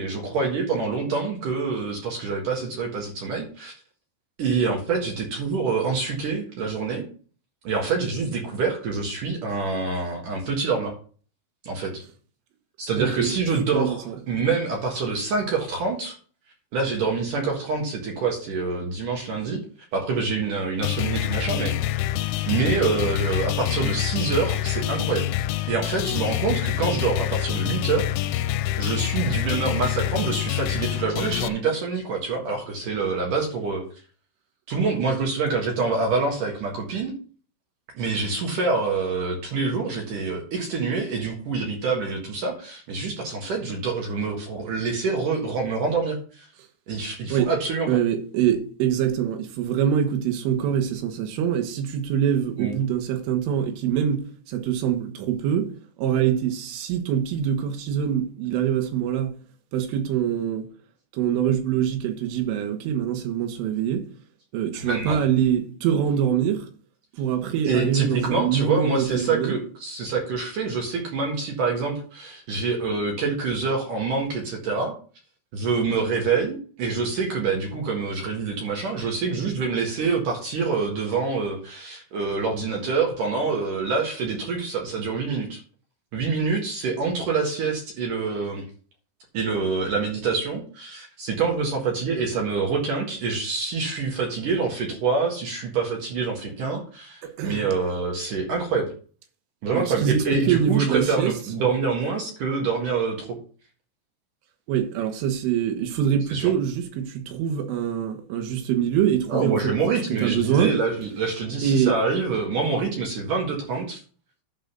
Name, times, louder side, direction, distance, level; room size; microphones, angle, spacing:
voice 1, 0.0-3.7 4.4-7.1 7.6-11.0 11.6-12.0 12.8-16.2 16.7-19.6 19.9-21.7 22.3-25.3 25.7-33.8 34.7-37.1 37.9-46.5 46.9-48.0 52.6-52.8 64.8-65.2 67.6-74.9 75.5-85.6 86.1-88.6 89.3-98.9 99.6-103.3 106.3-106.5 109.3-114.0, right 4 dB, 55° right, 2.4 m, -26 dB
voice 2, 13.0-13.3 13.7-14.2 47.3-47.5 47.9-59.3 59.7-60.7 61.1-64.1 64.5-66.7 67.2-69.6 97.2-97.7 99.7-101.3 104.7-109.7 110.2-110.7 111.6-111.9, right 9 dB, 80° right, 3.8 m, -24 dB
sound 1, 20.8-31.5, left 13 dB, 85° left, 3.1 m, -26 dB
11.5 x 4.0 x 6.7 m
omnidirectional pair, 5.6 m